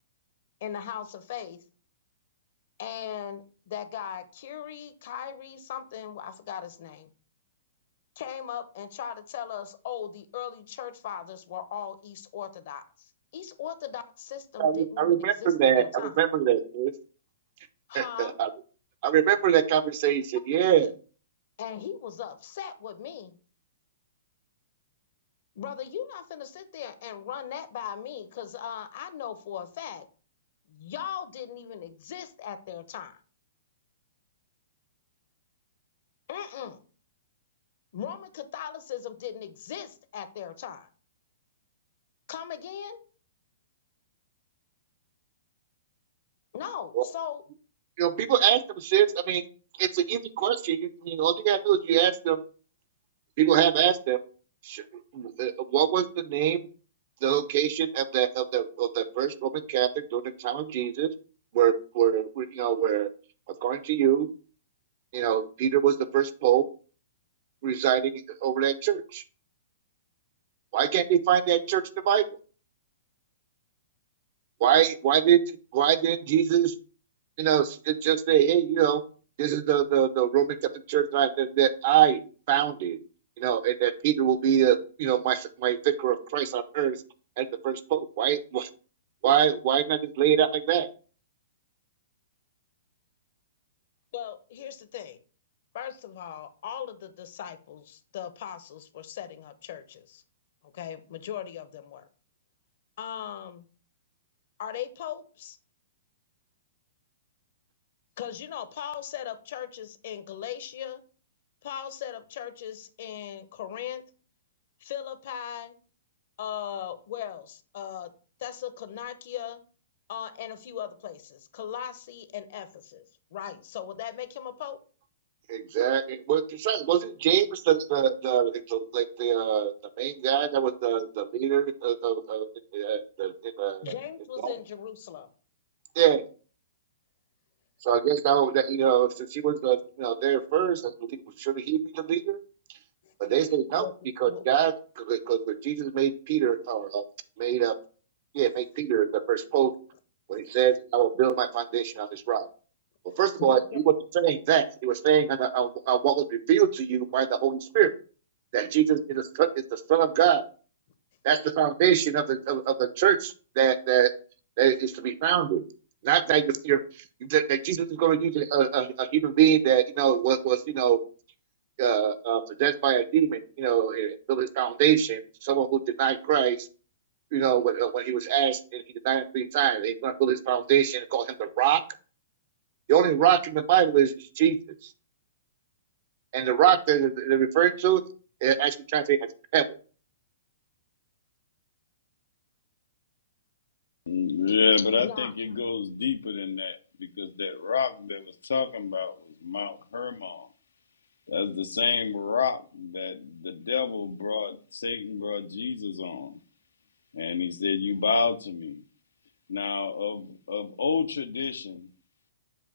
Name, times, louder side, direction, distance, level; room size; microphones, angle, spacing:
voice 1, 0.6-1.6 2.8-7.1 8.2-16.1 17.9-18.4 20.7-20.9 21.6-23.4 25.5-30.1 30.7-33.2 36.3-36.8 37.9-40.9 42.3-43.0 46.5-47.4 94.1-95.2 95.7-100.2 100.7-102.1 103.0-103.7 104.6-105.6 108.2-111.0 111.6-114.0 114.8-115.7 116.4-118.1 118.4-119.6 120.1-123.0 123.3-124.8 133.8-135.3 143.0-143.1 143.7-144.4 150.4-150.6 153.4-153.8 194.5-194.6 195.0-195.3, left 9 dB, 60° left, 0.8 m, -38 dB
voice 2, 14.6-16.9 17.9-18.5 19.0-20.9 46.9-47.0 48.0-49.4 49.8-52.4 53.4-54.2 54.6-56.7 57.2-61.1 61.5-63.1 63.5-64.3 65.1-66.6 67.6-69.2 70.7-72.2 74.6-76.7 77.4-79.0 79.4-82.2 82.5-83.0 83.4-87.0 87.4-88.7 89.2-90.9 125.5-134.0 134.4-134.5 135.9-136.3 137.8-142.4 142.7-142.8 143.2-143.9 144.2-147.0 147.4-147.8 148.3-149.7 150.3-152.5 153.2-157.9 158.5-160.5 161.2-164.1 164.6-165.6 166.0-171.0 171.8-176.7 177.3-181.8 182.9-184.9 186.3-188.0 188.4-189.2 189.5-189.8, right 10 dB, 50° right, 0.6 m, -24 dB
voice 3, 194.1-200.5 201.3-206.3 207.1-208.8 209.5-211.9, left 6 dB, 85° left, 0.5 m, -28 dB
7.4 x 2.5 x 5.2 m
hypercardioid pair, 125°, 0 cm